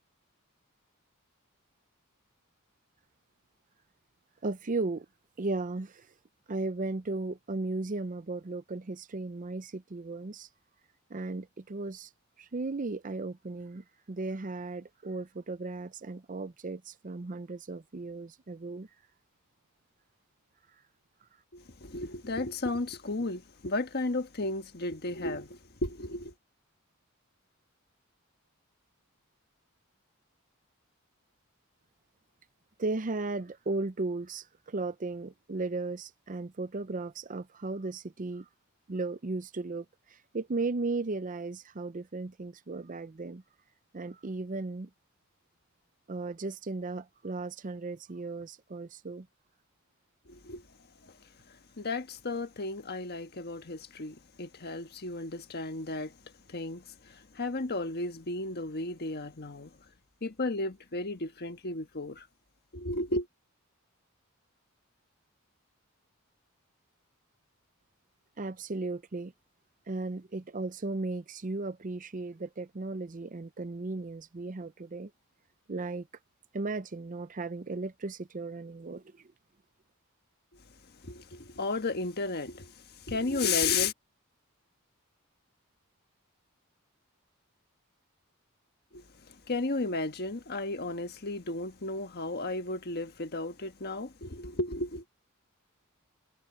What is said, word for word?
A few, yeah. I went to a museum about local history in my city once, and it was really eye opening. They had old photographs and objects from hundreds of years ago. That sounds cool. What kind of things did they have? They had old tools, clothing, letters, and photographs of how the city lo- used to look. It made me realize how different things were back then, and even uh, just in the last hundreds years or so. That's the thing I like about history. It helps you understand that things haven't always been the way they are now. People lived very differently before. Absolutely. And it also makes you appreciate the technology and convenience we have today. Like, imagine not having electricity or running water. Or the internet. Can you imagine? Can you imagine? I honestly don't know how I would live without it now.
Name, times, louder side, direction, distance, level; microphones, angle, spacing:
voice 1, 4.4-5.1 5.4-6.1 6.5-10.5 11.1-12.1 12.4-18.9 32.8-38.5 38.9-43.4 43.9-44.9 46.1-49.3 68.4-69.3 69.9-75.1 75.7-76.1 76.5-79.3, right 3 dB, 35° right, 0.6 m, -36 dB
voice 2, 21.5-26.3 50.3-50.6 51.0-51.2 51.5-56.2 56.5-59.7 60.2-62.3 62.7-63.3 81.0-83.9 88.9-95.0, left 3 dB, 50° left, 1.4 m, -34 dB
head